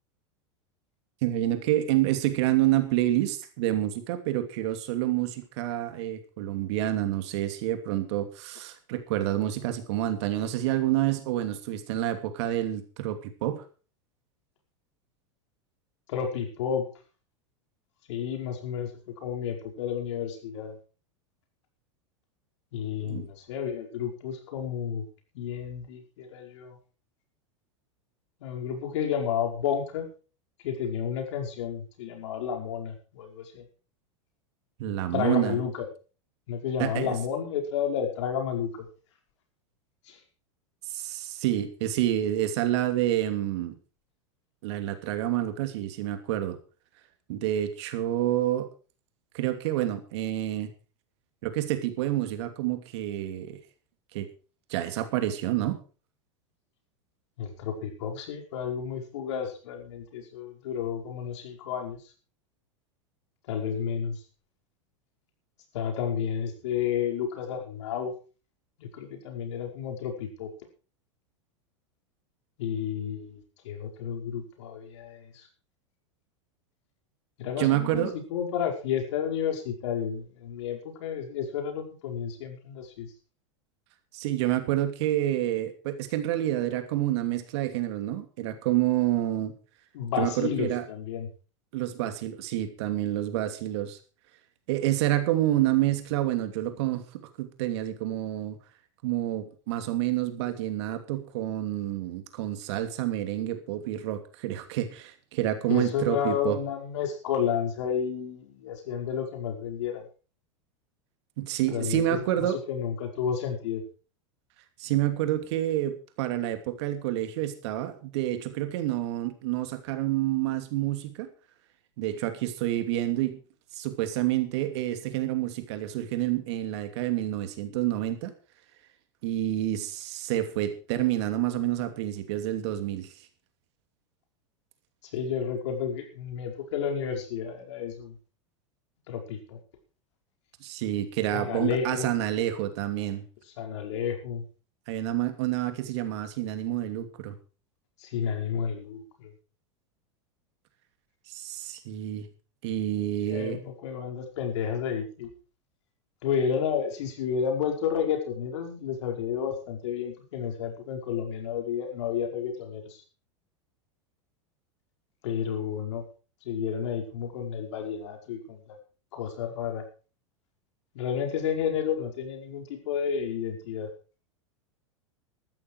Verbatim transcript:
Sí, me imagino que en- estoy creando una playlist de música, pero quiero solo música eh, colombiana. No sé si de pronto recuerdas música así como antaño. No sé si alguna vez, o bueno, estuviste en la época del tropipop. Tropipop, sí, más o menos fue como mi época de la universidad. Y no sé, había grupos como, ¿quién dijera yo? Había un grupo que se llamaba Bonka, que tenía una canción, se llamaba La Mona o algo así. La Traga Mona. Maluca. Una que se Eh, llamaba La es- Mona y otra la de Traga Maluca. sí, eh, sí, esa la de mm, la de la traga maluca, sí, sí me acuerdo. De hecho, creo que, bueno, eh, creo que este tipo de música como que, que ya desapareció, ¿no? El Tropipop sí fue algo muy fugaz, realmente eso duró como unos cinco años, tal vez menos. Estaba también este Lucas Arnau, yo creo que también era como Tropipop. ¿Y qué otro grupo había de eso? Era Yo más me o menos así acuerdo, como para fiesta universitaria. En mi época es- eso era lo que ponían siempre en las fiestas. sí, yo me acuerdo que, pues, es que en realidad era como una mezcla de géneros, ¿no? Era como, yo me acuerdo que Vacilos era también. los vacilos, sí, también los vacilos. E- Esa era como una mezcla, bueno, yo lo con- tenía así como, como más o menos vallenato con, con salsa, merengue, pop y rock. Creo que, que era como el Eso era tropipop. una mezcolanza y hacían de lo que más vendieran. Sí, sí me Realmente esa música acuerdo, nunca tuvo sentido. sí me acuerdo que para la época del colegio estaba, de hecho creo que no, no sacaron más música. De hecho, aquí estoy viendo y supuestamente este género musical ya surge en, el- en la década de mil novecientos noventa y se fue terminando más o menos a principios del dos mil. Sí, yo recuerdo que en mi época de la universidad era eso, tropipop. Sí, que era San Bonga, a Alejo, San Alejo también. San Alejo, Hay una, ma- una que se llamaba Sin ánimo de lucro. sin ánimo de lucro. Sí, Sí, hay un y poco de bandas pendejas ahí que pudieran haber, si se hubieran vuelto reggaetoneras, les habría ido bastante bien porque en esa época en Colombia no habría, no había reggaetoneros. Pero no, siguieron ahí como con el vallenato y con la cosa rara. Realmente ese género no tenía ningún tipo de identidad.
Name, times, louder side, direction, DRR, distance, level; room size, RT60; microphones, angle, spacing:
voice 1, 1.2-13.6 23.0-23.3 34.8-35.6 36.8-37.2 40.9-43.7 44.6-46.6 47.3-48.7 49.3-50.7 51.4-53.6 54.1-54.3 54.7-55.8 77.6-78.2 84.1-89.5 90.2-90.8 91.7-94.0 94.7-97.0 97.4-98.6 99.0-106.6 111.4-112.6 114.8-121.3 122.0-123.4 123.7-128.3 129.2-133.1 140.6-143.2 144.9-147.3 151.3-152.3 152.6-153.6, right 13 dB, 65° right, 8 dB, 2.8 m, -28 dB
voice 2, 16.1-16.9 18.1-18.9 19.2-20.8 22.7-25.0 25.3-26.8 28.4-30.1 30.6-33.6 35.1-35.8 36.5-38.9 40.1-40.2 57.4-62.0 63.5-64.2 65.7-68.1 68.8-70.5 72.6-75.4 77.4-83.1 89.9-91.3 105.7-110.0 111.7-113.8 135.1-138.1 139.1-139.6 141.3-142.1 143.6-144.4 148.0-149.3 153.3-155.3 156.2-163.0 165.2-166.0 166.4-168.8 169.1-169.8 170.9-173.9, left 8 dB, 70° left, 3 dB, 5.1 m, -31 dB
14.5 x 13.0 x 4.8 m, 0.36 s
hypercardioid pair, 100°, 16 cm